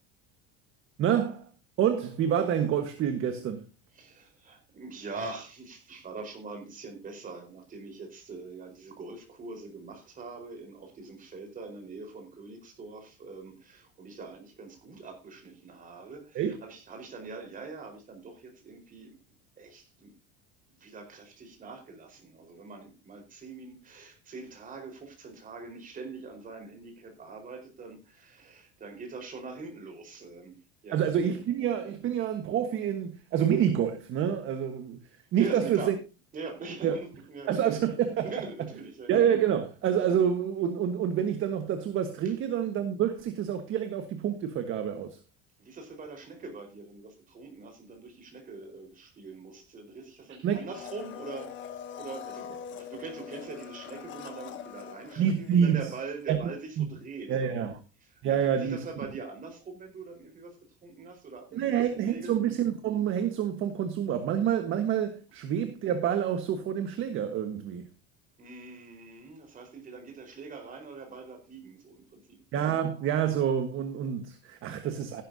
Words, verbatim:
Na, und wie war dein Golfspielen gestern? Ja, ich war da schon mal ein bisschen besser, nachdem ich jetzt äh, ja, diese Golfkurse gemacht habe, in, auf diesem Feld da in der Nähe von Königsdorf ähm, und ich da eigentlich ganz gut abgeschnitten habe, Echt? habe ich, hab ich dann ja, ja, ja, habe ich dann doch jetzt irgendwie echt wieder kräftig nachgelassen. Also wenn man mal zehn, Min- zehn Tage, fünfzehn Tage nicht ständig an seinem Handicap arbeitet, dann, dann geht das schon nach hinten los. Ähm, Also, ja, also ich bin ja, ich bin ja ein Profi in, also Minigolf, ne? Also nicht, ja, dass wir es klar. Ja, ja. ja, Also, also natürlich, ja, ja, ja. ja, genau. Also, also und, und, und wenn ich dann noch dazu was trinke, dann, dann wirkt sich das auch direkt auf die Punktevergabe aus. Wie ist das denn bei der Schnecke bei dir, wenn du was getrunken hast und dann durch die Schnecke äh, spielen musst? Äh, Dreht sich das dann Schmeckt andersrum oder, oder also, du kennst, du kennst ja diese Schnecke, wo man dann wieder die, reinschiebt und dann die, der Ball, der Ball sich so dreht. Ja, ja, ja. Ja, ja, Dreht sich das dann bei dir andersrum, wenn du dann irgendwie was getrunken hast? Oder nee, hängt, hängt so ein bisschen vom, hängt so vom Konsum ab. Manchmal, manchmal schwebt der Ball auch so vor dem Schläger irgendwie. Hm, das heißt, entweder dann geht der Schläger rein oder der Ball bleibt liegen, so im Prinzip. Ja, ja, so und, und ach, das ist,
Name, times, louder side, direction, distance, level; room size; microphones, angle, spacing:
voice 1, 1.0-1.5 1.8-3.6 16.3-16.6 30.9-35.0 35.3-35.9 36.8-37.0 37.5-38.3 39.1-45.2 50.4-50.6 55.2-55.9 56.3-56.4 56.8-56.9 57.3-57.8 58.2-58.8 61.5-67.9 72.5-75.2, right 9 dB, 45° right, 1.4 m, -27 dB
voice 2, 3.9-19.2 19.6-20.1 20.7-31.0 35.4-35.9 36.3-37.8 38.2-39.1 42.2-42.3 45.6-51.5 52.0-57.7 58.0-60.6 60.8-62.3 68.4-72.4, right 4 dB, 30° right, 4.5 m, -43 dB
Domestic sounds home sounds, 50.7-56.0 56.2-56.3, left 9 dB, 40° left, 1.5 m, -43 dB
15.0 x 11.5 x 2.8 m
cardioid pair, 150°, 29 cm